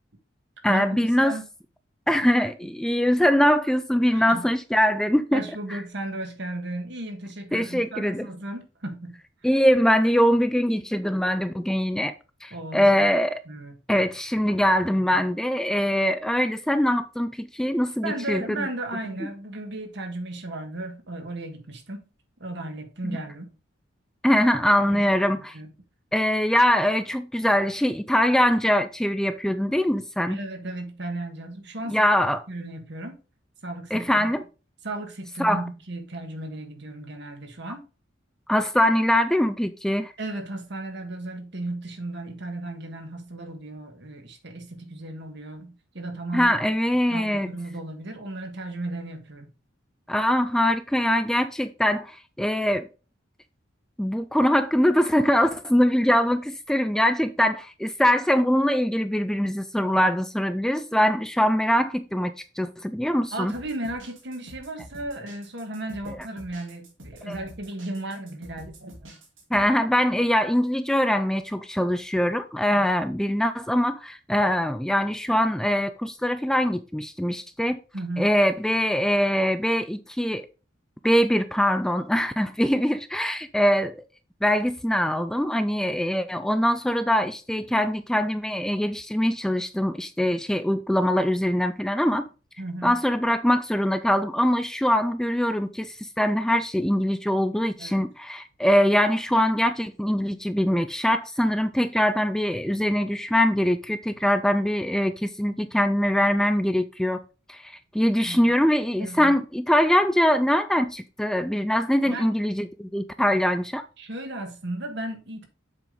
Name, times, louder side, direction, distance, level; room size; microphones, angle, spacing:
voice 1, 0.6-1.4 2.1-5.4 5.7-5.8 7.5-8.3 9.4-12.1 12.4-13.4 13.9-18.7 23.0-23.2 24.2-25.6 26.1-30.4 31.9-32.4 33.9-34.4 35.4-35.7 38.5-40.1 46.3-47.5 50.1-52.9 54.0-63.5 67.3-67.4 69.5-77.8 78.2-80.5 81.0-84.0 84.4-92.3 92.8-107.2 107.5-113.8, equal, 5° left, 0.3 m, -23 dB
voice 2, 4.0-4.5 5.3-9.2 12.5-12.9 13.5-13.7 18.0-22.0 22.4-23.5 24.9-25.7 30.3-32.1 32.5-33.2 33.6-34.3 34.8-37.8 40.2-46.5 47.1-49.5 63.3-69.2 77.9-78.3 92.6-93.0 97.8-98.1 108.2-108.5 109.0-109.3 112.1-112.3 113.2-113.4 114.0-115.5, right 2 dB, 60° right, 1.6 m, -35 dB
sound 1, 63.5-69.7, equal, 85° right, 2.9 m, -46 dB
7.4 x 5.1 x 3.9 m
head